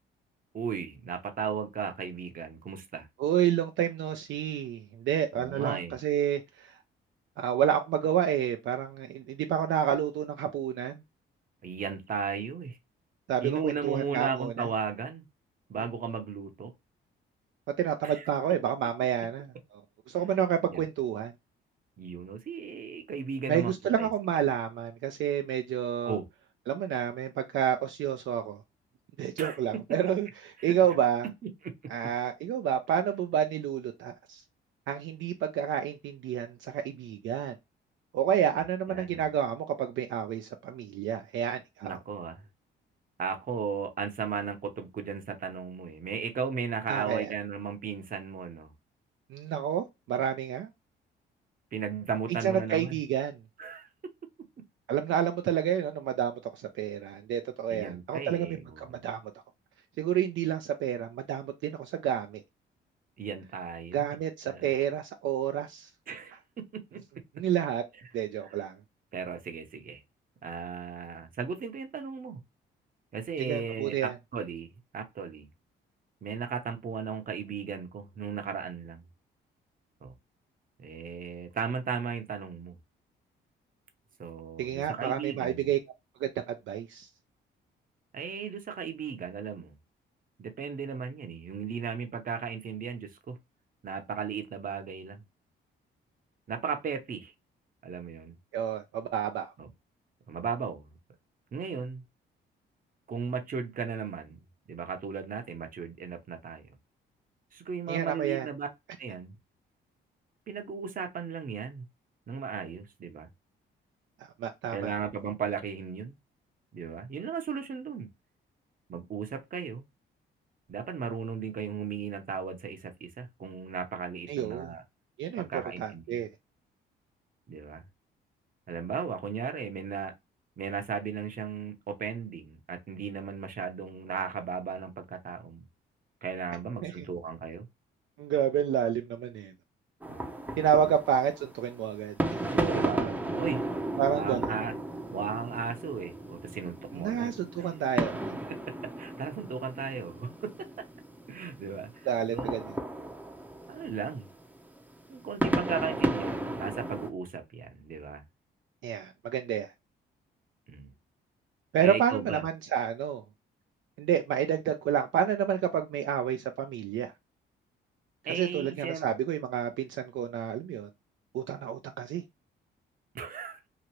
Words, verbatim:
Uy, napatawag ka kaibigan, kumusta? Uy, long time no see. Hindi, Oo ano nga, lang eh. kasi, ah, wala akong magawa, eh, parang hindi pa ako nakakaluto ng hapunan. Ayan tayo, eh. Sabi ko Inuna mo kwentuhan nga muna akong muna. tawagan, bago ka magluto. Pa tinatamad pa ako, eh, baka mamaya na. Oh, gusto ko muna Yan. makipagkwentuhan. Yun, oh, si kaibigan May naman gusto lang kita, eh, akong sige. malaman kasi medyo Oh. alam mo na, may pagka-osyoso ako. Hindi, joke lang. Pero ikaw ba, ah, ikaw ba, paano mo ba nilulutas ang hindi pagkakaintindihan sa kaibigan? O kaya ano naman ang Yan. ginagawa mo kapag may away sa pamilya? Ayan, ikaw. Naku, ah. Ako, ang sama ng kutob ko diyan sa tanong mo, eh. May ikaw may nakaaway Bakit? ka na namang pinsan mo 'no? Hmm, naku, marami nga. Pinagdamutan mo Pinsan na at naman. kaibigan. Alam na alam mo talaga 'yun 'no, na madamot ako sa pera. Hindi, totoo 'yan. Ayan Ako pa, talaga may eh, oh. pagkamadamot ako. Siguro hindi lang sa pera, madamot din ako sa gamit. Iyan tayo, eh, Gamit, sa ah. pera, sa oras. Ni lahat. Hindi, joke lang. Pero sige, sige. Ah, sagutin ko yung tanong mo. Kasi Sige, mabuti 'yan. actually, actually, may nakatampuhan akong kaibigan ko nung nakaraan lang. Oh, eh, tamang-tama yung tanong mo. So, Sige dun nga, sa baka may kaibigan maibigay kang magandang advice. Eh, dun sa kaibigan alam mo, depende naman yan, eh, yung hindi namin pagkakaintindihan, Diyos ko, napakaliit na bagay lang. Napaka-petty, alam mo yun? 'Yun, mababa. Oh, mababaw. Ngayon, kung matured ka na naman, 'di ba katulad natin matured enough na tayo. Diyos ko yung mga Tingnan mo maliliit 'yan. na bagay na yan pinag-uusapan lang yan ng maayos, 'di ba? Tama, tama. Kailangan pa bang palakihin yun, 'di ba? Yun lang ang solusyon dun, mag-usap kayo. Dapat marunong din kayong humingi ng tawad sa isa't isa kung napakaliit lang Ayun, na 'yun ang pagkakaintindihan. importante. 'Di ba? Halimbawa, kunyari may na may nasabi lang siyang offending at hindi naman masyadong nakakababa ng pagkatao mo, kailangan ba magsuntukan kayo? Grabe ang lalim naman, eh, 'no? Tinawag kang pangit suntukin mo agad. 'Uy, Parang mukha kang a gano'n. mukha kang aso, eh, oh, ta's sinuntok mo Na, agad. suntukan tayo. Tara suntukan tayo. 'Di ba? Galit So, agad, eh. ano lang, yung konting pagkakaintindihan, nasa pag-uusap yan, 'di ba? 'Yan, maganda 'yan. Hmm. Pero Eh, ikaw paano ba ba? naman sa ano hindi, maidagdag ko lang, paano naman kapag may away sa pamilya? Kasi tulad Eh, nga ng siyem sabi ko, yung mga pinsan ko na alam mo 'yun, utang na utang kasi.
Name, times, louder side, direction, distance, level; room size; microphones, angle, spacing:
voice 1, 0.5-3.1 5.3-5.9 11.6-12.8 13.4-15.2 15.7-16.7 18.0-18.3 20.7-20.8 22.0-24.1 26.0-26.3 29.4-29.6 30.6-30.7 31.4-31.7 38.9-39.2 41.8-42.4 43.2-48.7 51.7-53.0 53.6-53.9 57.7-58.9 63.2-64.2 64.5-64.7 66.1-67.0 68.4-68.5 69.1-70.0 70.4-72.4 73.1-74.7 74.9-75.5 76.2-79.0 80.0-80.1 80.8-82.8 84.2-85.7 88.1-89.7 90.4-93.4 93.8-95.2 96.5-97.3 97.8-98.3 99.6-99.7 100.3-100.9 101.5-102.0 103.1-104.4 104.7-106.7 107.5-108.7 109.0-109.3 110.5-111.9 112.3-113.3 114.7-116.1 116.7-118.1 118.9-119.8 120.7-124.8 125.4-126.2 127.5-127.8 128.7-130.1 130.6-135.6 136.2-137.7 140.1-140.9 142.6-143.6 144.0-144.7 145.1-147.7 148.5-148.6 149.0-150.7 151.3-152.7 153.7-154.3 155.1-158.2 160.7-160.9 161.8-162.4 168.3-169.1 173.1-173.6, right 6 dB, 45° right, 0.8 m, -36 dB
voice 2, 3.2-6.7 7.4-11.0 13.3-14.7 17.8-19.5 20.1-21.3 23.5-26.2 26.7-28.6 29.2-31.3 31.9-34.4 34.9-37.5 38.1-42.0 46.9-47.3 49.3-50.7 52.4-53.4 54.9-59.2 60.0-62.4 63.9-65.9 67.4-67.8 68.1-68.8 73.4-74.1 84.6-85.8 86.2-87.1 98.5-99.5 107.9-108.5 114.4-114.9 124.3-124.7 125.2-125.5 125.8-126.3 136.8-136.9 138.2-139.5 140.6-142.7 143.0-143.1 144.0-144.5 146.9-148.1 152.1-152.6 158.8-159.7 161.7-163.2 164.0-167.1 168.3-170.9 171.3-172.2, right 9 dB, 70° right, 0.4 m, -29 dB
sound 1, 140.0-157.1, right 1 dB, 10° right, 0.6 m, -34 dB
2.9 x 2.5 x 2.9 m
cardioid pair, 90°, 20 cm